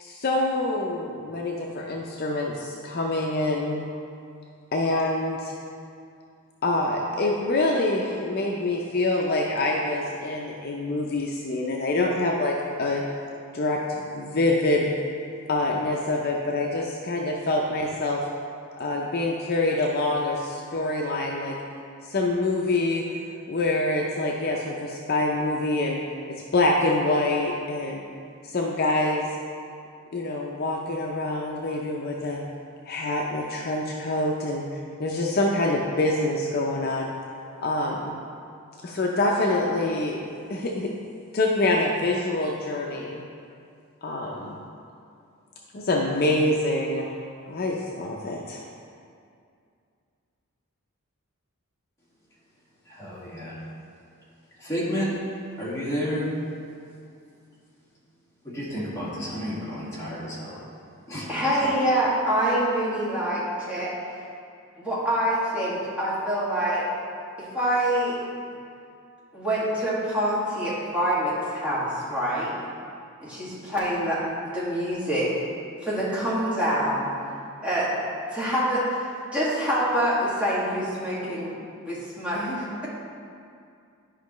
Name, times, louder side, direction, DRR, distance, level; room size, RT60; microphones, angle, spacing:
voice 1, 0.0-3.8 4.7-5.5 6.6-13.0 13.5-14.9 15.5-18.2 18.8-21.5 22.0-23.0 23.5-26.0 26.3-28.0 28.5-29.3 30.1-32.4 32.9-34.6 35.0-37.1 37.6-38.1 38.8-40.2 40.5-40.9 41.3-43.2 44.0-44.6 45.7-47.1 47.5-48.6, left 2 dB, 45° left, -1 dB, 0.5 m, -25 dB
voice 2, 52.9-53.6 54.6-55.1 55.6-56.3 58.4-60.6 61.1-61.3 61.6-61.7, equal, 15° left, -9 dB, 1.9 m, -31 dB
voice 3, 61.3-63.9 64.8-66.9 67.4-68.2 69.3-72.5 73.2-74.2 74.5-75.3 75.8-77.1 77.6-77.9 78.3-79.1 79.3-81.5 81.9-82.9, equal, 5° right, -10 dB, 1.9 m, -26 dB
11.5 x 5.2 x 3.1 m, 2.4 s
head